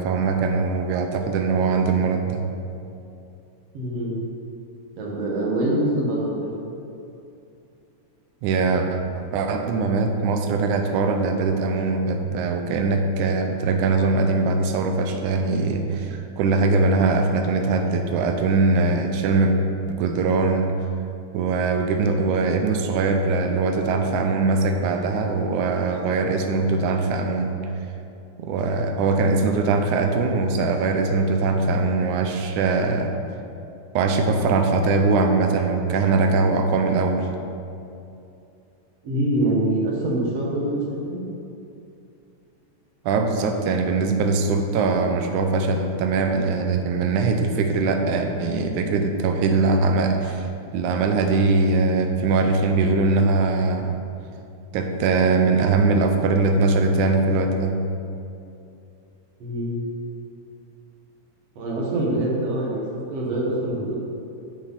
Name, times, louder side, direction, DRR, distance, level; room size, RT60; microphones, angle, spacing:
voice 1, 0.0-2.4 8.4-19.5 19.9-20.7 21.3-27.6 28.4-33.1 34.0-37.3 43.1-54.0 54.7-57.8, right 3 dB, 80° right, 5 dB, 2.1 m, -21 dB
voice 2, 3.7-4.2 5.0-6.5 39.0-41.2 59.4-59.8 61.6-64.0, right 1 dB, 60° right, -4 dB, 2.2 m, -25 dB
9.2 x 7.4 x 4.0 m, 2.6 s
omnidirectional pair, 3.6 m